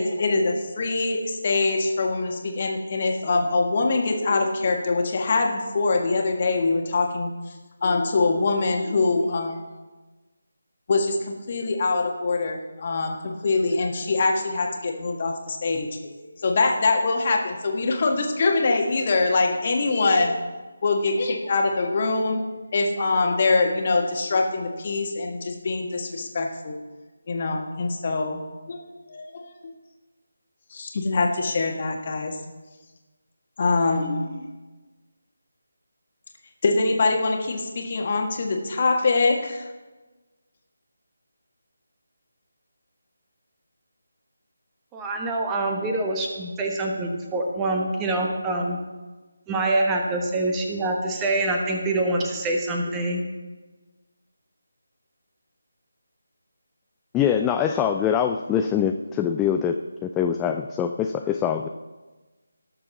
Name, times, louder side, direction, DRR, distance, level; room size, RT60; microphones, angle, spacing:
voice 1, 0.0-7.3 7.8-9.6 10.9-20.4 20.8-22.4 22.7-26.8 27.3-28.4 28.7-28.8 29.1-29.4 30.7-32.4 33.6-34.4 36.6-39.7, left 3 dB, 35° left, 2 dB, 1.5 m, -24 dB
voice 2, 44.9-48.8 49.5-53.2, right 2 dB, 10° right, 2 dB, 1.1 m, -25 dB
voice 3, 57.1-61.7, left 8 dB, 10° left, 5 dB, 0.3 m, -24 dB
18.5 x 6.8 x 4.0 m, 1.2 s
figure-of-eight pair, 155°, 0 cm